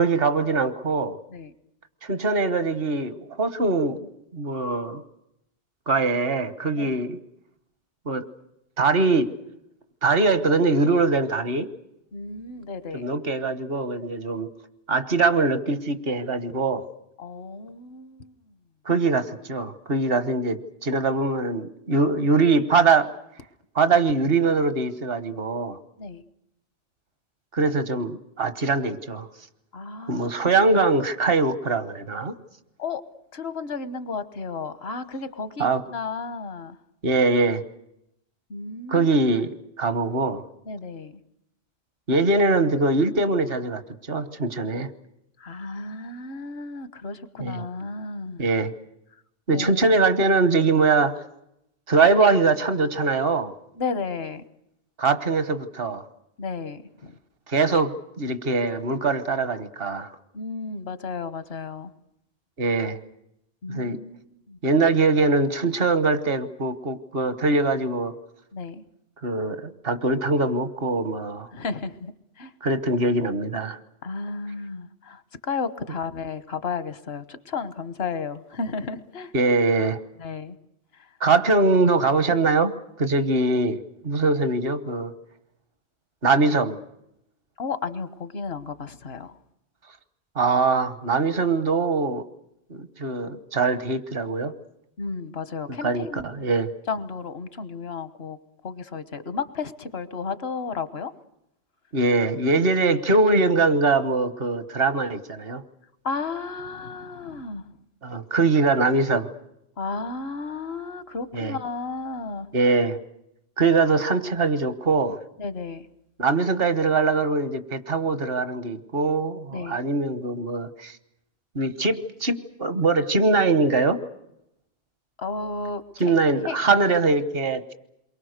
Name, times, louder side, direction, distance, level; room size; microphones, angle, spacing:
voice 1, 0.0-1.2 2.0-5.0 5.9-7.2 8.1-8.3 8.8-9.3 10.0-11.7 12.9-14.5 14.9-16.9 18.8-23.1 23.7-25.8 27.5-29.3 30.1-32.3 35.6-35.8 37.0-37.6 38.9-40.4 42.1-43.8 44.1-44.9 47.4-47.6 48.4-48.7 49.5-51.2 51.9-53.5 55.0-56.0 57.5-60.1 62.6-63.0 63.7-64.0 64.6-68.1 69.2-71.5 72.6-73.8 79.3-80.0 81.2-82.7 83.0-85.1 86.2-86.8 90.3-92.2 92.7-94.5 95.8-96.7 101.9-105.6 108.0-109.3 111.3-111.6 112.5-113.0 113.6-115.2 116.2-121.0 121.5-124.0 126.0-127.7, right 3 dB, 65° right, 1.5 m, -22 dB
voice 2, 12.1-13.1 17.2-18.3 26.0-26.2 29.7-30.8 32.8-33.0 33.3-36.8 38.5-39.1 40.6-41.2 45.4-48.4 49.5-49.9 53.7-54.4 56.4-57.2 60.3-61.9 63.6-64.6 68.5-68.8 71.5-72.5 74.0-79.3 80.2-80.6 80.9-81.1 87.6-89.3 95.0-96.5 96.9-98.4 98.6-101.1 102.5-102.7 106.0-107.6 109.8-112.5 115.4-115.9 119.5-119.8 125.2-125.8 126.1-126.2 126.5-126.6, left 4 dB, 75° left, 1.5 m, -33 dB
28.5 x 23.0 x 6.6 m
omnidirectional pair, 1.1 m